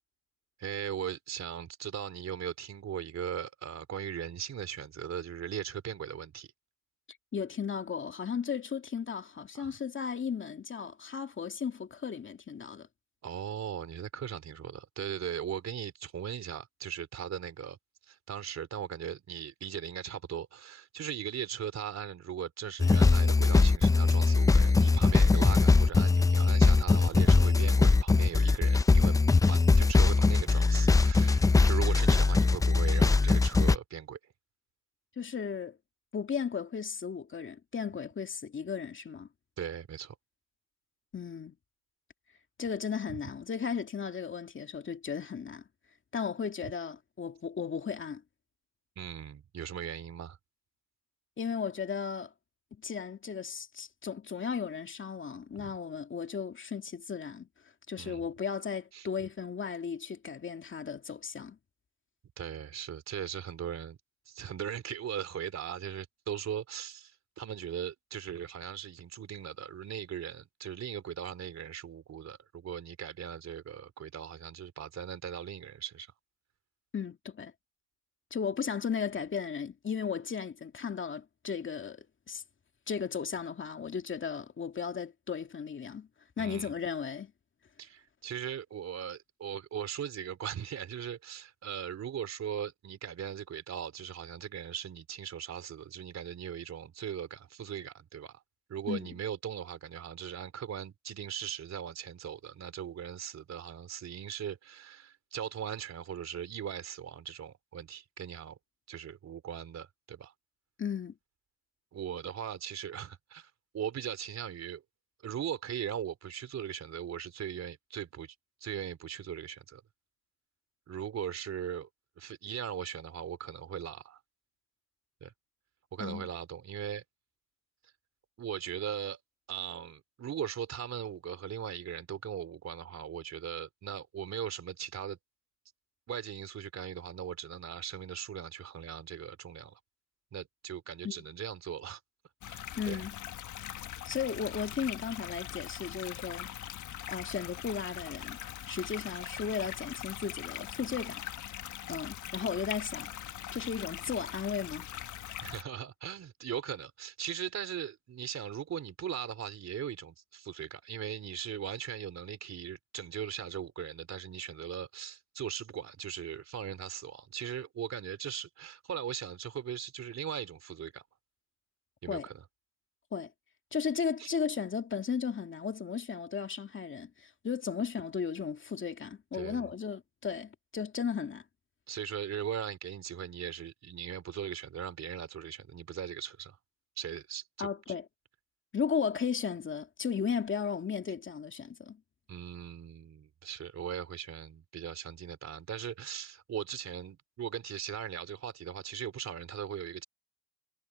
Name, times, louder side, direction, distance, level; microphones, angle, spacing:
voice 1, 0.6-6.5 9.5-9.8 13.2-17.8 18.1-29.2 29.5-34.2 39.6-40.2 43.1-43.2 46.6-46.7 49.0-50.4 55.5-55.7 58.0-58.3 58.9-59.1 62.4-64.0 64.3-76.1 86.4-86.7 87.8-98.4 98.7-108.6 108.9-110.3 111.9-114.8 115.2-118.3 118.6-119.8 120.9-121.9 122.2-124.2 125.2-125.3 125.9-127.0 128.4-129.2 129.5-135.2 136.1-139.8 140.3-142.0 142.5-143.0 155.4-171.0 172.0-172.4 174.2-174.3 179.3-179.7 181.9-186.6 187.0-187.7 192.3-200.0, right 9 dB, 60° right, 3.6 m, -39 dB
voice 2, 7.3-12.9 35.2-35.8 36.1-39.3 41.1-41.6 42.6-45.6 46.1-48.2 51.4-52.3 52.8-57.5 57.9-61.6 76.9-77.5 78.3-82.4 82.9-86.1 86.4-87.3 98.9-99.1 110.8-111.1 126.0-126.3 141.0-141.1 142.8-143.1 144.1-146.5 147.1-151.2 151.9-153.1 153.5-155.0 172.1-172.3 173.1-173.3 173.7-181.4 187.6-188.0 188.7-192.0, left 6 dB, 40° left, 2.4 m, -35 dB
sound 1, 22.8-33.8, left 3 dB, 10° left, 0.4 m, -22 dB
sound 2, 142.4-155.6, left 12 dB, 75° left, 1.4 m, -42 dB
cardioid pair, 90°, 30 cm